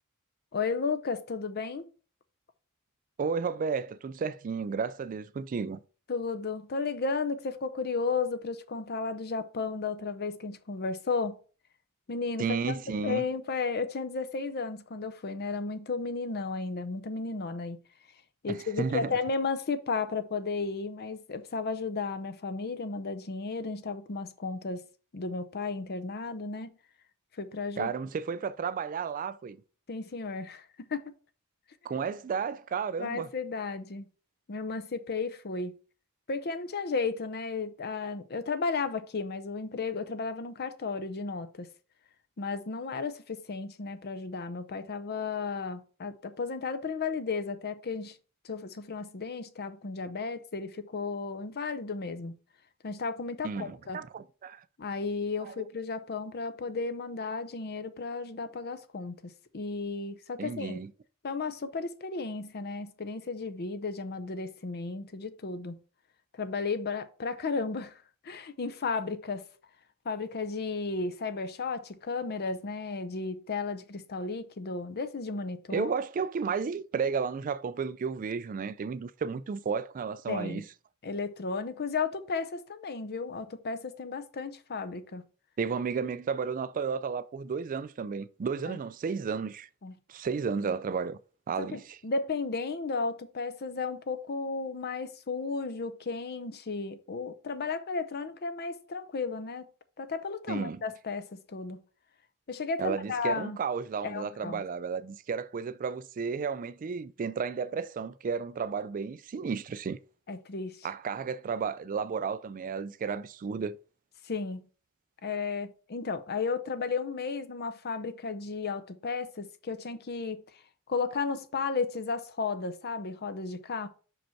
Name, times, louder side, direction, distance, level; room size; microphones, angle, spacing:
voice 1, 0.5-1.9 6.1-11.4 12.1-17.8 18.4-24.8 25.1-26.8 27.4-27.9 29.9-31.2 33.0-34.1 34.5-35.7 36.3-41.7 42.4-48.2 48.4-52.3 52.8-54.0 54.8-60.8 61.2-65.8 66.4-69.5 70.0-75.9 80.3-80.6 81.0-85.2 88.7-88.8 89.8-89.9 91.6-99.7 100.0-101.8 102.5-103.6 104.0-104.6 110.3-110.9 114.2-114.6 115.2-120.4 120.9-123.9, left 4 dB, 45° left, 0.6 m, -34 dB
voice 2, 3.2-5.8 12.4-13.2 18.5-19.2 27.8-29.6 31.8-33.3 53.4-54.6 55.4-55.6 60.4-60.9 75.7-80.7 85.6-89.7 90.1-91.2 91.5-92.0 100.5-100.8 102.8-110.0 110.8-113.8, right 5 dB, 40° right, 0.3 m, -33 dB
5.7 x 5.1 x 4.5 m
head